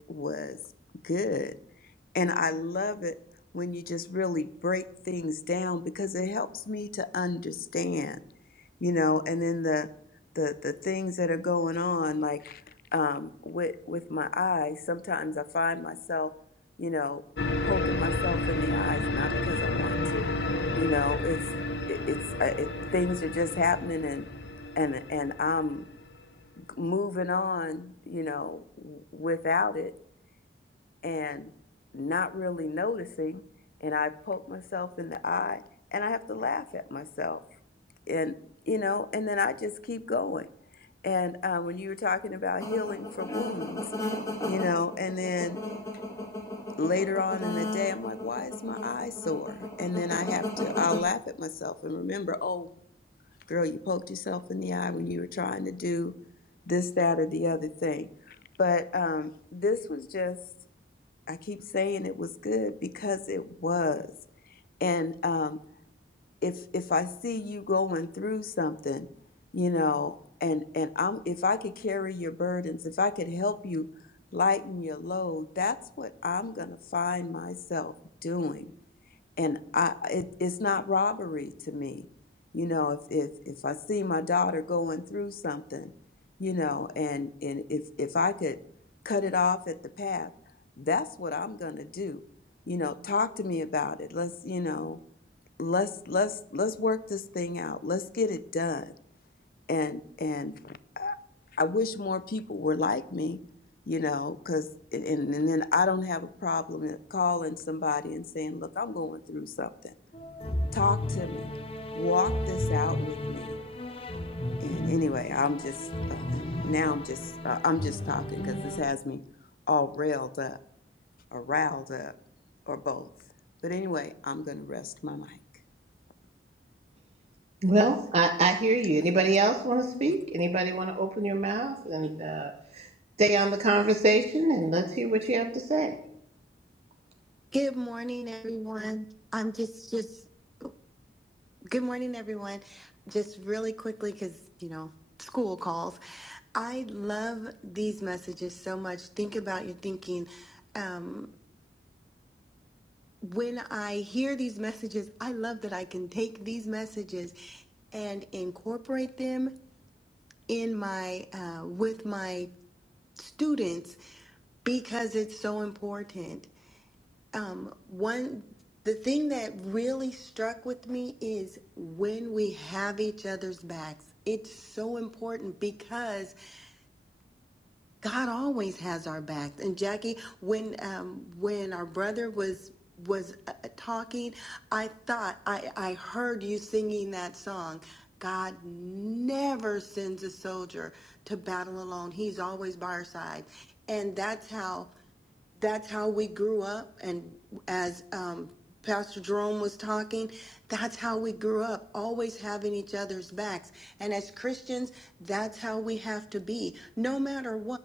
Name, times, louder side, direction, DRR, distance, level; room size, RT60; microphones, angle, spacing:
voice 1, 0.1-0.6 1.0-1.5 2.1-3.2 3.5-8.2 8.8-9.9 10.3-12.6 12.9-16.3 16.8-17.2 17.6-20.3 20.7-21.4 21.9-24.2 24.8-25.9 26.6-29.9 31.0-31.5 31.9-33.4 33.8-35.6 35.9-37.4 38.1-38.4 38.7-40.5 41.0-44.1 44.5-45.6 46.8-52.7 53.5-56.1 56.7-60.4 61.3-64.1 64.8-65.6 66.4-69.1 69.5-70.1 70.4-73.9 74.3-77.9 78.2-78.7 79.4-82.1 82.5-85.9 86.4-88.6 89.0-90.3 90.8-92.2 92.7-95.0 95.6-98.9 99.7-101.2 101.6-103.4 103.9-109.9 110.7-111.5 111.9-113.5 114.6-115.8 116.1-119.2 119.7-120.6 121.3-122.1 122.7-123.1 123.6-125.4 130.1-130.2, left 3 dB, 55° left, 16 dB, 0.6 m, -30 dB
sound 1, 17.4-26.2, left 2 dB, 75° left, 0.9 m, -31 dB
sound 2, 42.6-51.0, left 1 dB, 20° left, 1.6 m, -35 dB
sound 3, 110.1-118.8, left 1 dB, 35° left, 0.9 m, -33 dB
voice 2, 127.6-132.9 133.2-136.0, right 2 dB, 35° right, 5 dB, 0.8 m, -25 dB
voice 3, 137.5-139.0 139.3-140.2 140.6-140.7 141.7-144.9 145.2-151.3 153.2-157.6 157.9-159.5 160.5-162.5 163.2-164.3 164.7-166.4 166.7-166.8 167.3-168.4 168.8-174.0 174.3-176.7 178.0-182.7 183.0-194.9 195.6-198.5 198.8-207.8, equal, ahead, 11 dB, 0.3 m, -34 dB
10.5 x 7.7 x 6.7 m, 0.69 s
head